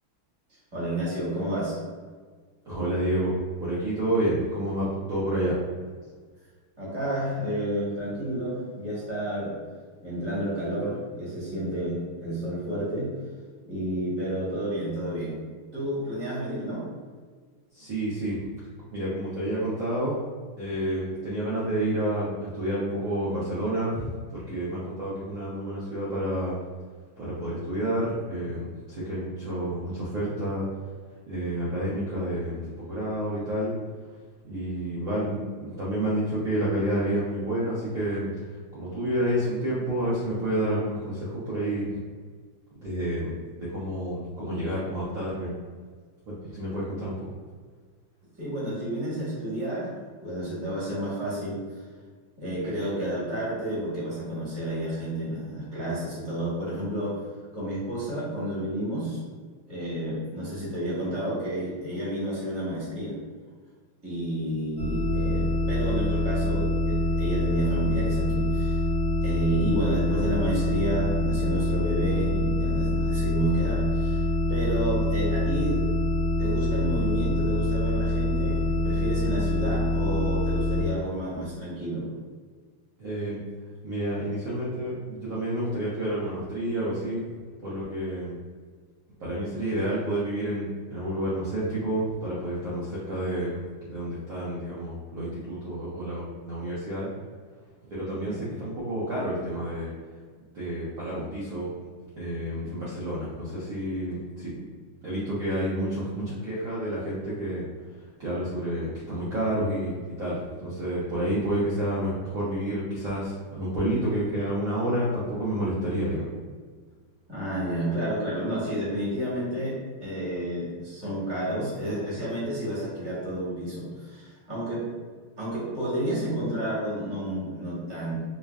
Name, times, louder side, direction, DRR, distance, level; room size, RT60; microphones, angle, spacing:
voice 1, 0.7-1.8 6.8-9.5 10.0-13.1 13.6-15.3 15.7-16.8 48.4-49.9 50.2-51.6 52.4-57.2 57.5-59.2 59.7-63.2 64.0-68.8 69.2-74.2 74.5-75.8 76.4-82.1 98.3-98.6 117.3-124.9 125.4-128.2, right 1 dB, 15° right, -9 dB, 0.9 m, -31 dB
voice 2, 2.7-5.6 17.7-18.5 18.9-20.2 20.6-26.6 27.2-30.7 31.3-33.7 34.4-41.9 42.8-43.3 43.6-45.5 46.3-47.3 83.0-83.4 83.8-87.2 87.6-88.3 89.2-93.6 93.9-97.1 97.8-99.9 100.5-101.7 102.2-104.7 105.0-107.7 108.0-116.3, right 1 dB, 75° right, -8 dB, 0.7 m, -29 dB
sound 1, 64.8-80.8, left 1 dB, 50° right, 1.1 m, -25 dB
3.7 x 3.1 x 2.3 m, 1.5 s
omnidirectional pair, 2.3 m